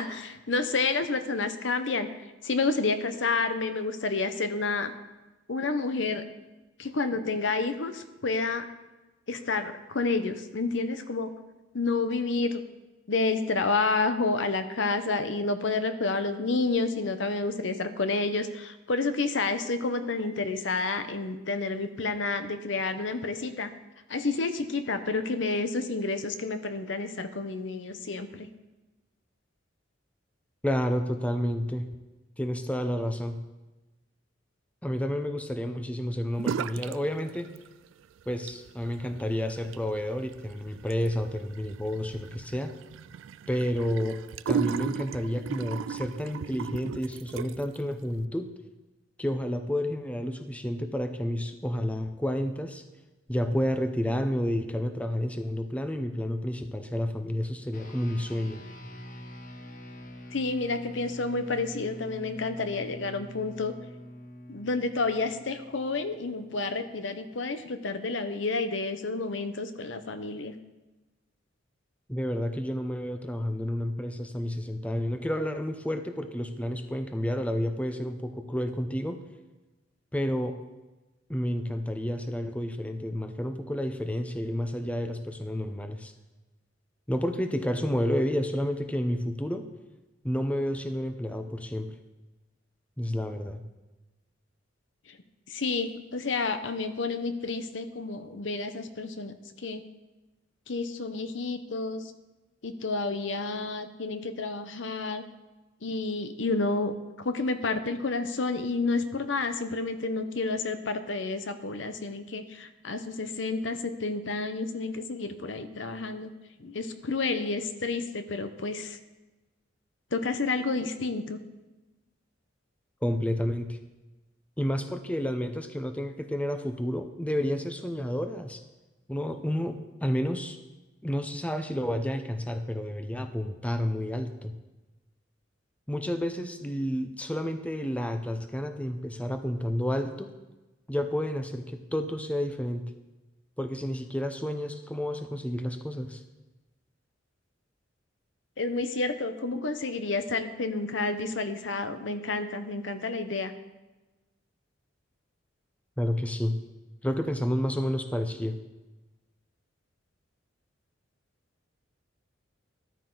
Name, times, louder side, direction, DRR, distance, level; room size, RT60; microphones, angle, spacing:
voice 1, 0.0-2.1 2.4-4.9 5.5-6.3 6.8-8.7 9.3-11.3 11.7-12.6 13.1-23.7 24.1-28.5 60.3-63.7 64.5-70.5 95.5-99.3 99.6-99.8 100.7-102.0 102.6-105.2 105.8-106.9 107.2-116.3 116.6-119.0 120.1-121.4 148.6-153.5, left 3 dB, 70° left, 9 dB, 0.8 m, -30 dB
voice 2, 30.6-31.9 32.4-33.4 34.8-37.5 38.3-42.8 43.5-44.2 44.5-48.5 49.2-52.8 53.3-58.6 72.1-79.2 80.1-80.6 81.3-86.1 87.1-89.6 90.2-91.9 93.0-93.6 123.0-123.8 124.6-128.6 129.1-130.6 131.0-134.5 135.9-140.3 140.9-142.8 143.6-146.2 156.0-156.6 157.0-158.6, equal, 5° left, 7 dB, 0.7 m, -30 dB
sound 1, 36.4-37.0 37.3-37.9 38.3-47.8, right 7 dB, 75° right, 0.3 m, -36 dB
sound 2, 57.7-67.4, equal, 45° left, 1.2 m, -45 dB
14.0 x 12.0 x 3.9 m, 1.1 s
head